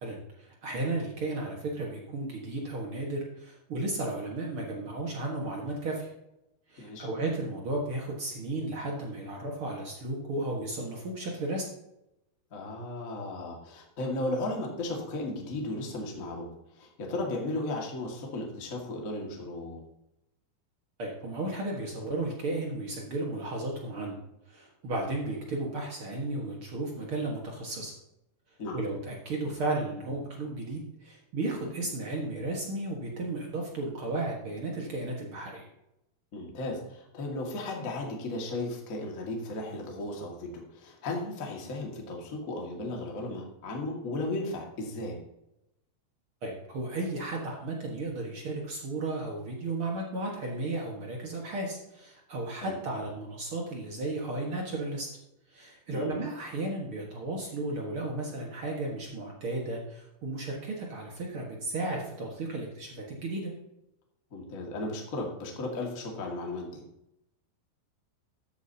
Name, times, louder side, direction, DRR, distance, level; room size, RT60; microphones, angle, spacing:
voice 1, 0.0-6.1 6.7-11.7 21.0-24.2 24.5-27.9 28.7-35.6 46.4-55.1 55.5-63.5, right 2 dB, 60° right, -1 dB, 1.4 m, -34 dB
voice 2, 6.8-7.1 12.5-19.8 28.6-28.8 36.3-45.2 52.6-52.8 55.9-56.2 64.3-66.8, left 2 dB, 35° left, 0 dB, 1.2 m, -35 dB
13.5 x 10.5 x 2.9 m, 0.85 s
omnidirectional pair, 4.9 m